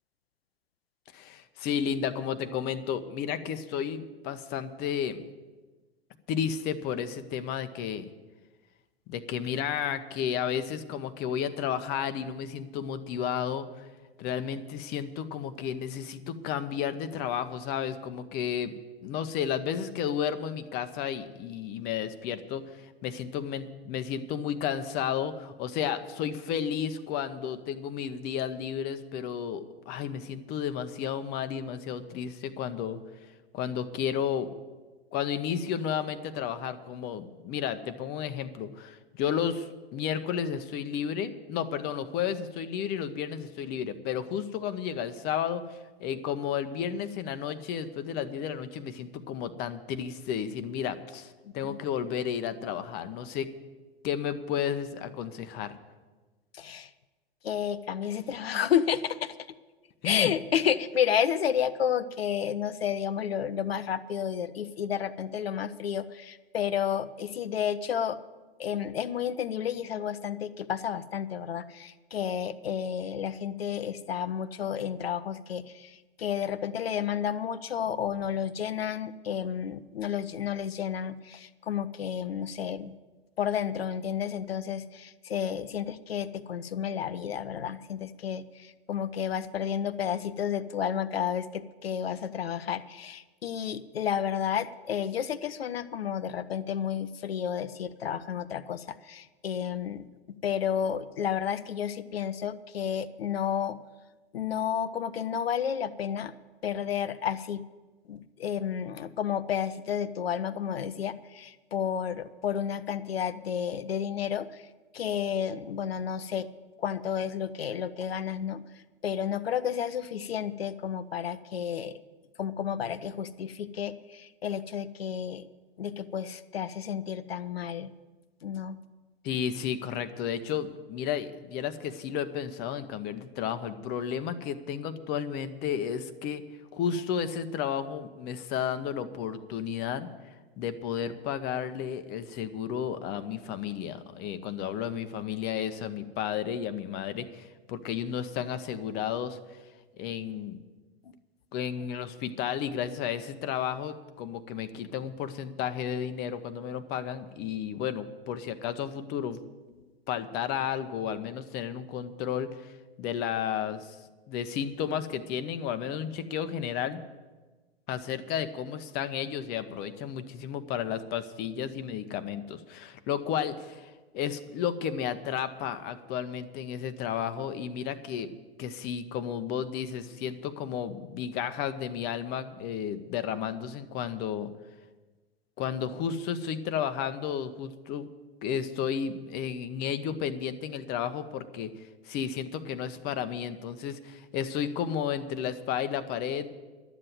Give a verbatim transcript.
Sí, Linda, como te comento, mira que estoy bastante triste por ese tema de que, de que mira que a veces como que voy a trabajar y no me siento motivado, realmente siento como que necesito cambiar de trabajo, ¿sabes? Como que, no sé, las veces que duermo en mi casa y, y- y me despierto, me siento, me, me siento muy cansado, o sea, soy feliz cuando tengo mis días libres, pero, ay, me siento demasiado mal y demasiado triste cuando, cuando quiero cuando inicio nuevamente a trabajar, como, mira, te pongo un ejemplo. Yo los miércoles estoy libre, no, perdón, los jueves estoy libre y los viernes estoy libre, pero justo cuando llega el sábado, eh, como el viernes en la noche, después de las diez de la noche, me siento como tan triste de decir, mira, tengo que volver a ir a trabajar, no sé qué me puedes aconsejar. Que cambies de trabajo. Mira, ese sería como que, no sé, digamos, lo, lo más rápido y de, y- y de repente lo más frío, pero eh, sí, de hecho, em, es muy entendible y es algo bastante que pasa bastante, ¿verdad? Que eh, la gente está mucho en trabajos que, que de repente le demandan mucho o no los llenan, em, no los, no les llenan como que, no sé, por dentro, ¿entiendes? Entonces, se, sientes que te consume la vida, ¿verdad? Sientes que como que vas perdiendo pedacitos de tu alma cada vez que, que vas a trabajar. Y la verdad, eh, yo sé que suena como de repente muy frío decir trabaja en otra cosa, em, pero la verdad es que yo sí pienso que no, no, como que no vale la pena perder así em, como pedacitos de tu alma, como decía, por, por una cantidad de, de dinero que, bueno, no sé cuánto es lo que, lo que ganas, ¿no? Pero no creo que sea suficiente como para que, como, como para que justifique el hecho de que, de que pues te hace sentir tan mal, ¿no? Sí, sí, correcto. De hecho, mira, vieras que sí lo he pensado en cambiar de trabajo. El problema que tengo actualmente es que justo ese trabajo me está dando la oportunidad de poder pagarle el seguro a mi familia. Eh, cuando hablo de mi familia es a mi padre y a mi madre, porque ellos no están asegurados en el hospital y gracias a ese trabajo como que me quitan un porcentaje de dinero cuando me lo pagan y bueno, por si acaso a futuro faltara algo o al menos tener un control de las de síntomas que tienen o al menos un chequeo general acerca de cómo están ellos y aprovechan muchísimo para las pastillas y medicamentos, lo cual es lo que me atrapa actualmente en ese trabajo y mira que, que sí, como vos dices, siento como migajas de mi alma eh, derramándose en cuando, cuando justo estoy trabajando, justo estoy en ello pendiente en el trabajo porque sí, siento que no es para mí, entonces estoy como entre la espada y la pared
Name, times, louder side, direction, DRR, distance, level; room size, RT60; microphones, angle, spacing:
voice 1, 1.1-5.2 6.3-8.0 9.1-13.9 14.2-18.7 19.0-33.0 33.5-34.5 35.1-53.5 54.0-55.7 60.0-60.3 129.2-136.4 136.7-140.1 140.6-149.6 150.0-150.6 151.5-159.4 160.1-162.7 163.0-164.0 164.3-167.0 167.9-178.3 178.6-184.5 185.6-188.1 188.4-191.7 192.0-196.5, left 8 dB, 30° left, 11 dB, 0.8 m, -32 dB
voice 2, 56.5-56.9 57.4-59.3 60.0-68.2 68.6-82.9 83.4-100.0 100.4-103.8 104.3-106.3 106.6-107.6 108.1-114.7 114.9-116.5 116.8-121.9 122.4-125.5 125.8-127.9 128.4-128.8 151.0-151.1 151.8-151.9 171.7-171.8, left 8 dB, 75° left, 15 dB, 0.6 m, -31 dB
12.0 x 7.6 x 9.2 m, 1.3 s
figure-of-eight pair, 95°, 31 cm